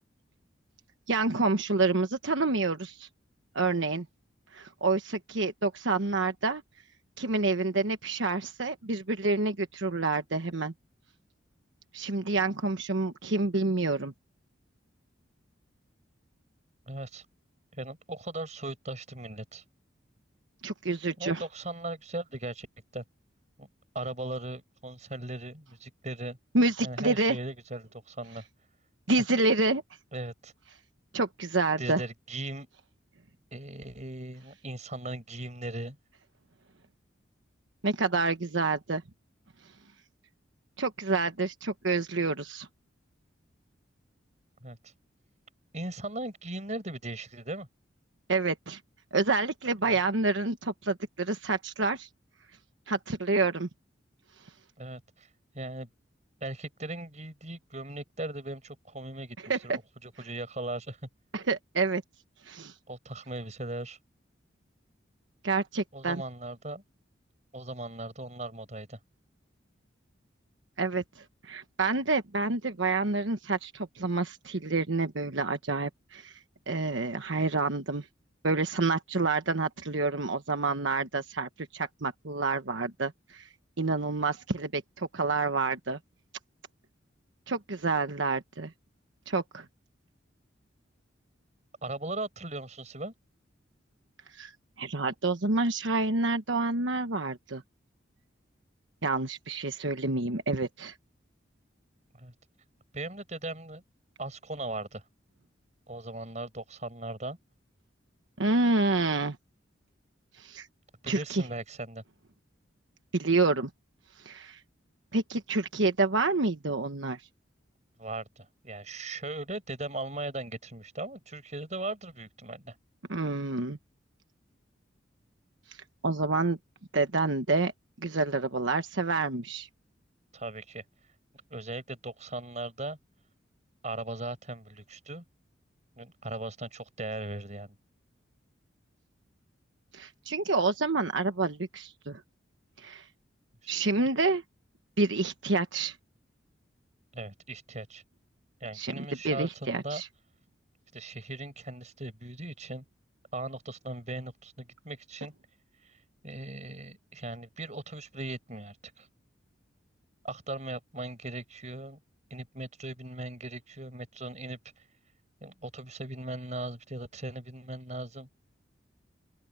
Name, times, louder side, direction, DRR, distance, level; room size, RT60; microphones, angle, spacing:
voice 1, 1.1-3.1 3.5-4.1 4.5-6.6 7.2-10.7 11.9-14.1 20.6-21.4 26.5-27.4 29.1-29.8 31.1-32.0 37.8-39.0 40.8-42.7 48.3-48.8 49.1-52.1 52.9-53.7 59.5-59.8 61.3-62.0 62.4-62.7 65.4-66.2 70.8-76.4 76.7-78.0 78.4-83.5 83.8-86.0 87.5-88.7 89.3-89.6 94.3-94.5 94.8-97.6 99.0-100.9 108.4-109.4 110.4-110.7 111.1-111.4 113.1-113.7 114.2-114.6 115.1-117.2 123.1-123.8 125.7-125.8 126.0-126.6 126.9-127.7 128.0-129.7 139.9-142.2 142.8-143.1 143.7-144.4 145.0-146.0 148.7-150.1, right 3 dB, 80° right, 1.2 m, -28 dB
voice 2, 16.9-17.2 17.7-19.6 21.2-22.7 22.9-23.0 23.6-23.7 23.9-26.4 26.8-28.5 30.1-30.5 31.8-32.7 33.5-36.0 44.6-44.9 45.7-47.7 49.8-50.0 54.8-55.3 55.5-55.9 56.4-61.0 62.9-64.0 65.9-66.8 67.5-69.0 91.8-93.1 102.1-102.3 102.9-103.8 104.2-105.0 105.9-107.4 111.0-112.0 118.0-122.8 130.3-130.8 131.5-133.0 133.8-135.2 136.0-137.8 143.6-143.7 147.1-148.0 148.6-150.0 150.9-152.8 153.3-155.3 156.2-159.1 160.2-162.0 162.3-164.6 165.4-168.3, right 2 dB, 35° right, 7.7 m, -38 dB
open air
head